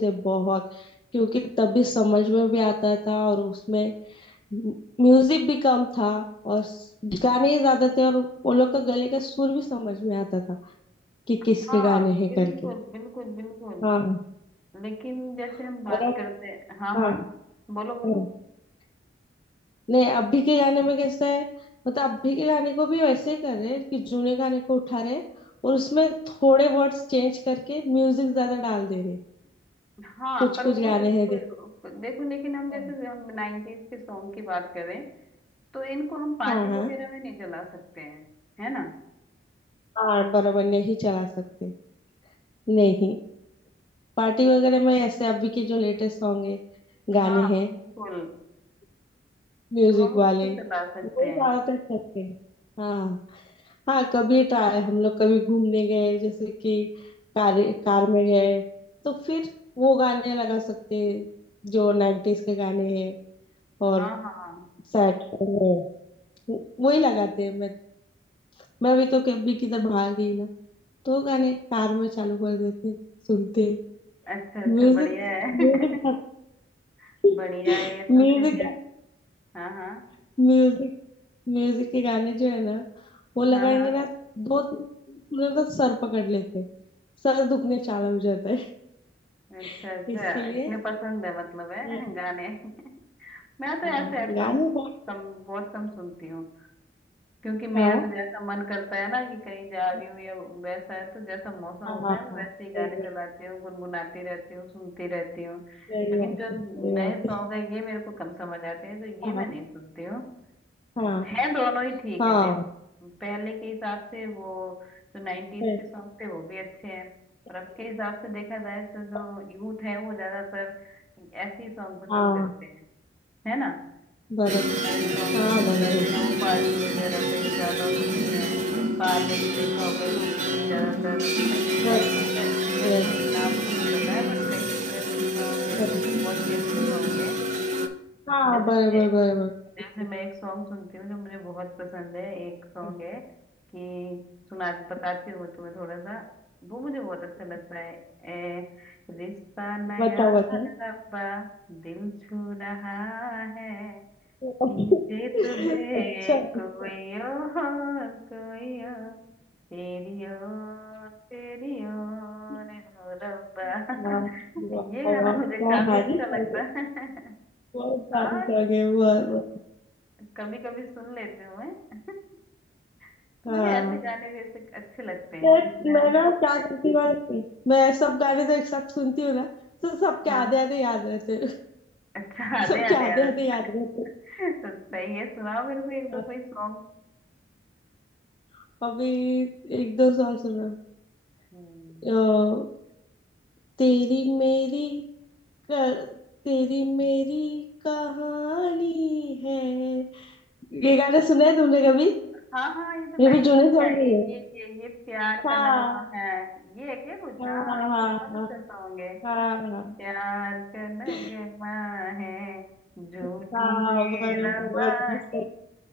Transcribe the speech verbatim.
से बहुत, क्योंकि तभी समझ में भी आता था और उसमें म्यूजिक भी कम था और गाने ही ज्यादा थे और वो लोग का गले का सुर भी समझ में आता था कि किसके गाने हाँ हैं करके। बिल्कुल बिल्कुल बिल्कुल। हाँ। लेकिन जैसे हम और बात अब करते हैं, हाँ हाँ, हाँ बोलो बोलो। हाँ। नहीं, अभी के गाने में कैसा है, मतलब अभी के गाने को भी वैसे ही कर रहे हैं कि जूने गाने को उठा रहे हैं और उसमें थोड़े वर्ड्स चेंज करके म्यूजिक ज्यादा डाल दे रहे हैं। हाँ कुछ पर कुछ कुछ गाने हैं देखो। कुछ- देखो, लेकिन हम जैसे हम नाइन्टीज के सॉन्ग की बात करें तो इनको हम हाँ पार्टी हाँ वगैरह में नहीं चला सकते हैं, है ना। हाँ, बराबर नहीं चला सकते। नहीं, पार्टी वगैरह में ऐसे अभी के जो लेटेस्ट सॉन्ग है, गाने हाँ हैं बिल्कुल, तो म्यूजिक हम वाले, उसको चला सकते वो हैं। ज्यादातर करते हैं। हाँ। हाँ, कभी ट्राई हम लोग कभी घूमने गए जैसे कि कार कार में गए तो फिर वो गाने लगा सकते हैं जो नाइन्टीज के गाने हैं और हाँ हाँ हाँ। सैड वही लगाते हैं। मैं मैं भी तो कभी किधर बाहर गई ना तो गाने कार में चालू कर देते, सुनते। अच्छा अच्छा, म्यूजिक बढ़िया है। म्यूजिक बढ़िया है ये तो फिर म्यूजिक जैसे, हाँ हाँ। म्यूजिक म्यूजिक के गाने जो है ना वो हाँ लगाएंगे ना, हाँ। दो तुरंत तो सर पकड़ लेते हैं, सर दुखने चालू हो जाता है। अच्छा अच्छा, इसके लिए इतने पसंद है मतलब हम्म, है गाने। मैं तो हाँ, ऐसे कम गाने बहुत। कम बहुत कम सुनती हूँ, क्योंकि मेरा तो हाँ जैसा मन करता है ना कि कहीं जा रही हूँ या वैसा है, तो जैसा मौसम हाँ होता हाँ है मैं हाँ, वैसे ही सही गाने बात चलाती हूँ, गुनगुनाती रहती हूँ, सुनती रहती हूँ। सही लेकिन बात जो सही नए बात है। सॉन्ग है ये मेरे को कम समझ आते हैं, तो ये मैं हाँ नहीं सुनती हूँ। हाँ है दोनों ही ठीक है मेरे, हाँ, पहले के हिसाब से वो जो नाइन्टीज के सॉन्ग थे वो भी अच्छे हैं, और अब के हिसाब से देखा जाए तो जो यूथ है वो ज्यादातर ऐसे ही सॉन्ग पसंद करते हाँ, हैं, है ना। बराबर। नए सॉन्ग हाँ, में बराबर। जैसे वो पार्टी वगैरह पे ही ज्यादा सुनते हैं। कार में भी देखा होगा लोग ज्यादातर, कहीं बस, कहीं पे जैसे बस, नाम तो नहीं पता है, बट कहीं कहीं पे सुना हो जैसे बस। बहुत फेमस सॉन्ग है। हाँ, जैसे मैं बराबर बराबर। जैसे मैं एक सॉन्ग सुनती हूँ जो मुझे बहुत पसंद है, एक सॉन्ग है कि सुना बताती हूँ तुम्हें थोड़ा सा, वो मुझे बहुत अच्छा लगता है। ए, रिश्ता नया बताओ बताओ। रब्बा दिल छू रहा है, खींचे तुझे अच्छा। कोई और कोई और, तेरी ओर तेरी ओर हो रब्बा। वाह ये वाह गाना वाह, मुझे क्या काफी भारी अच्छा सॉन्ग लगता है। है। बहुत भारी हाँ, सॉन्ग है, वाह वाह। कभी कभी सुन लेती हूँ मैं। तो मुझे ऐसे हाँ, गाने वैसे अच्छे लगते हैं मैं मैं ना क्या जिसमें, करती हूँ, मैं सब गाने तो एक साथ सुनती हूँ ना तो सबके आधे हाँ, आधे याद रहते हैं। अच्छा आधे सबके आधे आधे आधे याद याद रहते हैं। तो सही है, सुनाओ मेरे को एक दो कोई सॉन्ग। अभी एक दो साल सुना। अ, तेरी मेरी क- तेरी मेरी कहानी है, ये गाना सुना है तुमने कभी? हाँ हाँ, ये तो ये भी जूने नाइनटीज का सॉन्ग है, है ये। ये ये ये प्यार का नगमा हाँ है, ये है क्या कुछ, हाँ हाँ हाँ ये हाँ बहुत हाँ अच्छा सॉन्ग है। हाँ हाँ प्यार का नगमा है, झूठी हाँ, ये बराबर बराबर। रवानी,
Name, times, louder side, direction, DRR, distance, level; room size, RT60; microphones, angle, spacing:
voice 1, 0.0-10.7 11.3-12.7 13.8-14.2 15.9-16.1 16.9-17.2 18.0-18.3 19.9-21.5 21.9-25.2 25.6-29.2 30.4-31.4 32.7-32.8 36.5-36.9 40.0-41.3 41.6-41.7 42.7-43.2 44.2-46.6 47.1-47.7 49.7-50.6 51.2-52.3 52.8-53.4 53.9-56.9 57.4-58.6 59.0-59.5 59.8-61.3 61.6-63.2 63.8-64.1 64.9-65.9 66.5-67.7 68.8-70.5 71.0-72.9 73.3-73.8 74.7-75.1 75.5-76.2 77.2-78.7 80.4-80.9 81.5-82.8 83.4-84.1 84.4-86.7 87.2-88.7 89.6-90.7 91.8-92.0 94.3-94.9 97.7-98.0 101.9-102.4 102.7-103.1 105.9-106.3 106.8-107.1 109.2-109.4 111.0-111.3 112.2-112.6 115.6-115.8 122.1-122.5 124.3-124.7 125.3-126.1 130.1-130.3 131.8-132.3 132.8-133.1 135.7-136.0 138.3-139.5 142.8-142.9 150.0-150.7 154.4-155.0 155.3-156.4 156.8-156.9 162.5-162.6 164.0-164.3 164.6-166.6 167.7-169.4 173.4-174.0 175.4-179.5 179.8-181.5 182.7-183.9 186.1-186.2 188.8-190.8 192.0-192.7 193.8-195.0 195.7-196.1 196.5-200.3 200.7-202.2 203.2-204.2 205.4-206.0 207.4-208.5 209.2-210.0 211.1-211.3 213.5-215.4, left 2 dB, 25° left, 3 dB, 0.4 m, -23 dB
voice 2, 11.7-13.9 14.7-17.2 17.7-18.2 30.0-35.0 35.7-37.7 37.9-38.2 38.6-38.9 47.1-48.3 49.9-51.5 63.9-64.6 74.3-75.9 77.0-78.7 79.5-80.0 83.5-83.9 89.5-92.6 93.2-94.6 95.1-96.7 97.4-110.2 111.2-112.6 113.0-115.6 115.9-117.1 117.5-122.8 123.4-123.8 124.8-128.6 129.0-131.3 131.8-137.3 138.4-139.1 139.8-143.2 143.7-144.2 144.5-146.2 146.6-154.0 154.7-159.2 159.7-164.5 164.7-167.3 168.1-168.5 170.4-171.8 172.1-172.2 173.0-173.1 173.5-176.1 180.3-180.5 182.1-183.4 184.3-186.8 191.5-192.1 202.5-203.5 203.8-207.9 208.2-209.2 210.0-212.6 213.0-215.4, left 1 dB, 5° left, -2 dB, 1.2 m, -34 dB
sound 1, 124.5-137.9, equal, 40° right, 0.6 m, -26 dB
7.3 x 5.8 x 2.9 m, 0.83 s
head